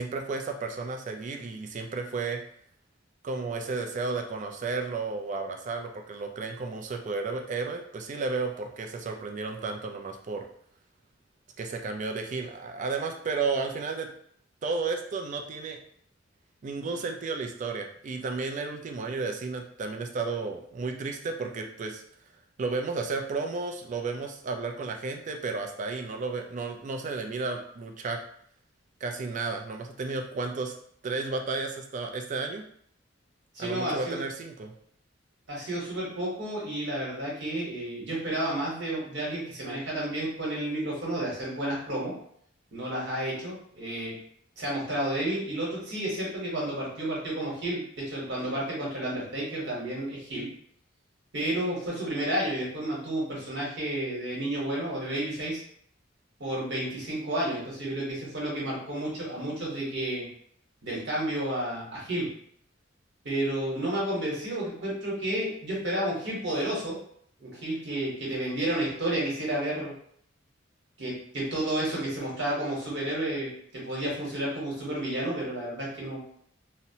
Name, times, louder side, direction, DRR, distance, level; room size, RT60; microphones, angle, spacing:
voice 1, 0.0-2.4 3.2-10.5 11.6-14.1 14.6-15.8 16.6-22.0 22.6-28.2 29.0-30.7 31.0-32.6 33.6-34.7, right 4 dB, 40° right, 4 dB, 0.3 m, -33 dB
voice 2, 33.5-34.2 35.5-42.1 42.7-44.1 44.6-50.5 51.3-55.6 56.4-60.3 60.8-62.3 63.2-67.0 67.4-69.9 71.0-76.2, right 1 dB, 60° right, -4 dB, 1.1 m, -31 dB
2.7 x 2.0 x 2.7 m, 0.65 s
head